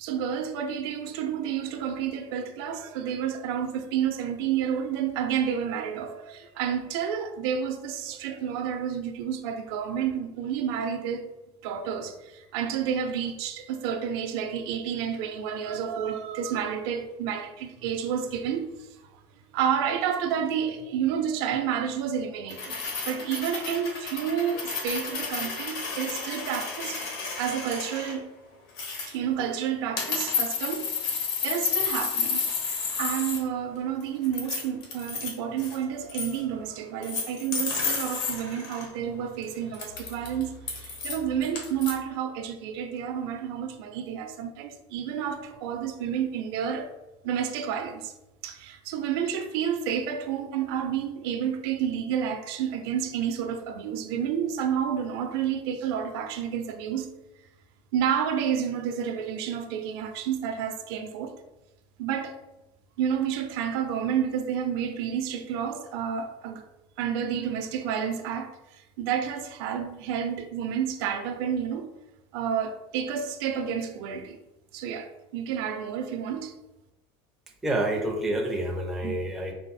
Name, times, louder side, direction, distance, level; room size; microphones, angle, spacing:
voice 1, 0.0-11.3 11.6-18.7 19.5-22.8 23.1-27.0 27.4-28.3 29.1-30.9 31.1-46.9 47.2-48.1 48.4-57.1 57.9-61.3 62.0-62.3 63.0-66.6 67.0-71.9 72.3-74.4 74.7-76.5, right 8 dB, 75° right, 0.5 m, -30 dB
sound 1, 22.5-28.2 28.8-29.5 30.0-33.4 33.8-35.3 35.6-35.8 36.1-36.4 37.0-38.9 39.4-39.5 39.7-41.9, left 5 dB, 70° left, 1.0 m, -31 dB
voice 2, 77.6-79.5, right 1 dB, ahead, 0.4 m, -28 dB
4.2 x 2.0 x 4.1 m
cardioid pair, 170°, 14 cm